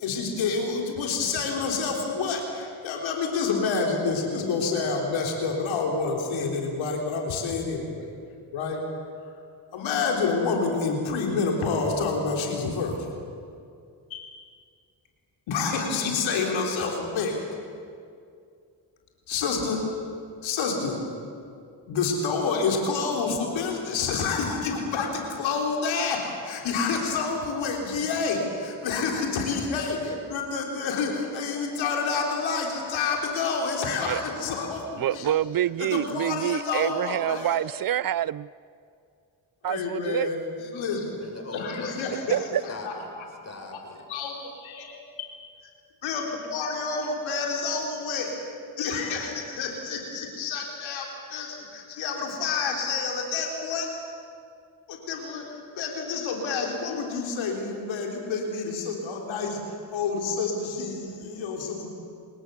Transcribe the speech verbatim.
And she, it, what she's saving herself for what? I mean, just imagine this. This is going to sound messed up, and I don't want to offend anybody, but I'm going to say it anyway, right? Imagine a woman in pre-menopause talking about she's a virgin. She's saving herself for me. Sister, sister, the store is closed for business. You're about to close down. It's over with. G A. G A. They even turning out the lights. It's time to go. It's, it's well, well, Big E, Big E, Abraham wife Sarah had a nice one today. Listen. Bill, the party over, man. It's over with. She shut down for business. She having a fire sale at that point. What different? Man, just imagine. What would you say to you, man? You make me the sister, a nice older sister. She, you know, some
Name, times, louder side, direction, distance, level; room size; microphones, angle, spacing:
voice 1, 0.0-8.1 8.5-8.8 9.7-13.0 14.1-14.3 15.5-17.5 19.3-19.8 20.4-21.0 21.9-35.3 35.8-37.6 39.6-41.2 41.5-42.4 42.8-43.2 44.1-45.4 46.0-48.3 48.8-53.9 54.9-59.6 59.9-61.9, left 4 dB, 85° left, 3.8 m, -28 dB
voice 2, 35.0-38.5 39.6-40.3 42.3-42.6, right 12 dB, 50° right, 0.5 m, -26 dB
voice 3, 41.2-44.0, left 3 dB, 35° left, 6.0 m, -40 dB
29.0 x 20.5 x 7.0 m
supercardioid pair, 45°, 46 cm